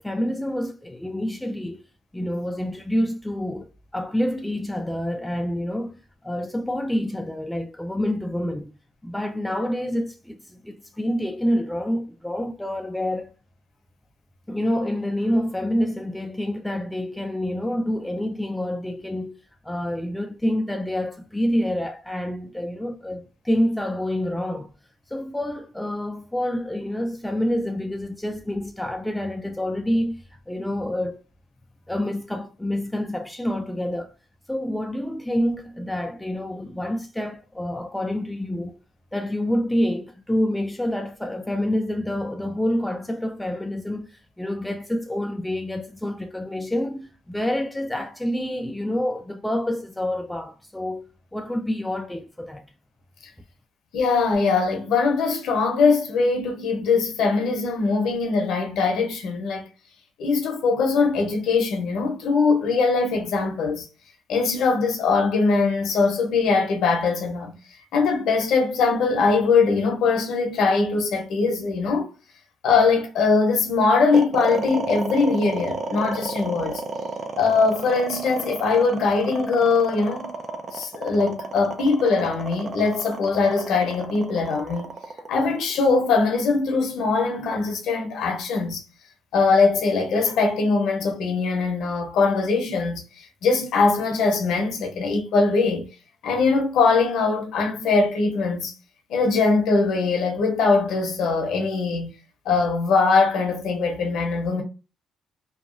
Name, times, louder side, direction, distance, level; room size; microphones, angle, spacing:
voice 1, 0.0-1.8 2.1-8.7 9.0-13.3 14.5-19.4 19.6-24.7 25.1-31.2 31.9-34.1 34.5-38.8 39.1-51.0 51.3-52.6, left 1 dB, 5° left, 0.3 m, -27 dB
voice 2, 53.9-59.7 60.2-63.9 64.3-67.5 67.9-72.1 72.6-76.8 77.4-80.3 80.7-84.9 85.3-88.8 89.3-95.9 96.2-98.7 99.1-102.1 102.4-104.6, left 4 dB, 80° left, 0.8 m, -21 dB
sound 1, 74.1-86.4, right 3 dB, 45° right, 0.5 m, -32 dB
2.9 x 2.3 x 2.5 m
cardioid pair, 90°, 0 cm